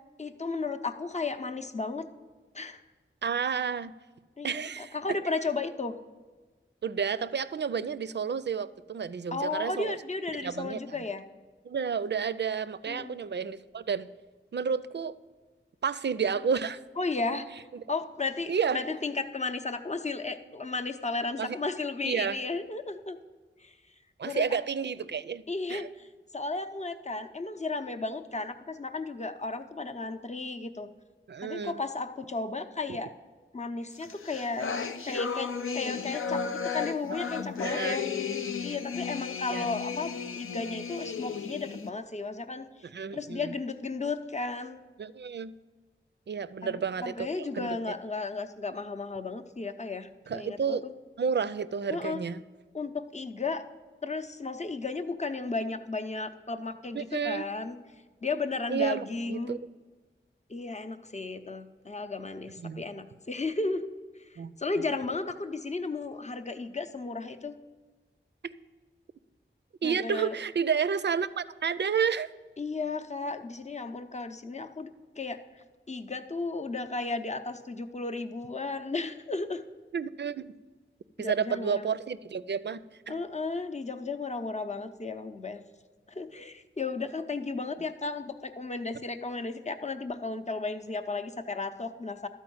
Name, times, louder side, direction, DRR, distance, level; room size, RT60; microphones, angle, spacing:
voice 1, 0.2-2.1 2.5-2.8 4.4-6.0 9.3-11.2 12.9-13.2 17.0-17.5 17.9-23.2 23.6-23.7 24.2-24.5 25.5-26.1 26.3-30.9 31.4-33.1 33.5-34.7 35.1-38.0 38.6-42.7 43.1-44.8 46.6-50.9 51.9-52.2 52.7-53.6 54.0-57.8 58.2-59.6 60.5-63.9 64.6-67.5 69.8-70.4 72.6-74.9 75.2-75.4 75.9-79.6 81.2-81.9 83.1-85.6 86.1-92.3, left 3 dB, 35° left, 7 dB, 0.7 m, -34 dB
voice 2, 3.2-3.9 4.4-5.0 6.8-10.0 10.4-11.0 11.6-14.1 14.5-15.2 15.8-16.8 17.7-17.8 18.5-18.8 21.4-21.6 22.0-22.4 24.2-25.4 25.7-25.9 31.3-31.8 37.6-38.0 39.5-39.7 42.8-43.5 45.0-45.5 46.3-47.7 50.3-50.8 51.2-52.4 56.9-57.4 58.7-59.6 62.6-62.8 64.4-64.5 69.8-72.3 79.9-80.5 81.2-82.8 83.1-83.2, right 6 dB, 55° right, 15 dB, 0.4 m, -31 dB
sound 1, 34.0-41.9, left 5 dB, 80° left, 0.5 m, -34 dB
12.5 x 4.6 x 7.8 m, 1.3 s
wide cardioid pair, 60°, 21 cm